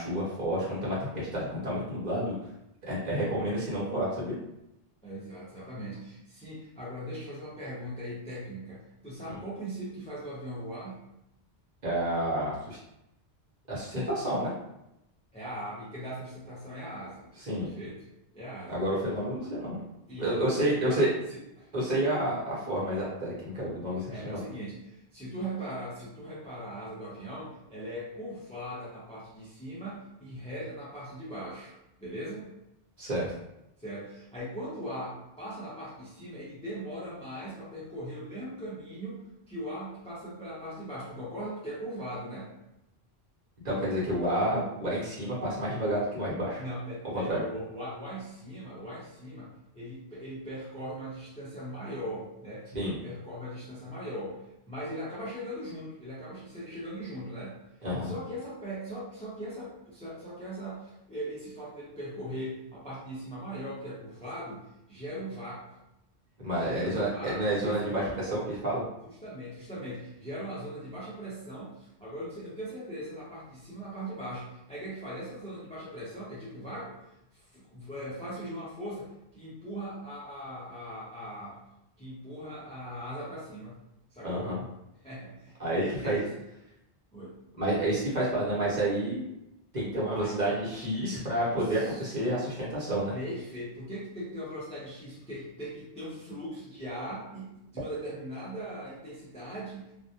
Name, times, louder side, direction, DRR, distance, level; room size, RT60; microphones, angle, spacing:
voice 1, 0.0-2.3 2.9-4.4 11.8-12.8 13.7-14.5 17.4-17.7 18.7-19.8 20.2-21.1 21.7-24.4 33.0-33.3 43.6-46.6 47.1-47.4 52.7-53.0 57.8-58.1 66.4-68.8 84.2-84.6 85.6-86.2 87.6-89.2 89.7-93.1, right 1 dB, 45° right, -7 dB, 0.9 m, -29 dB
voice 2, 5.0-11.0 15.3-17.3 17.6-18.0 18.3-18.8 20.1-21.0 21.3-21.7 23.8-32.4 33.8-42.5 46.6-57.6 58.0-65.8 66.5-68.2 69.1-77.0 77.5-81.6 82.0-83.8 84.1-84.6 85.0-86.3 87.1-87.4 90.1-90.4 91.1-92.4 93.1-99.9, equal, 10° left, -8 dB, 0.4 m, -40 dB
2.2 x 2.1 x 2.7 m, 0.86 s
omnidirectional pair, 1.1 m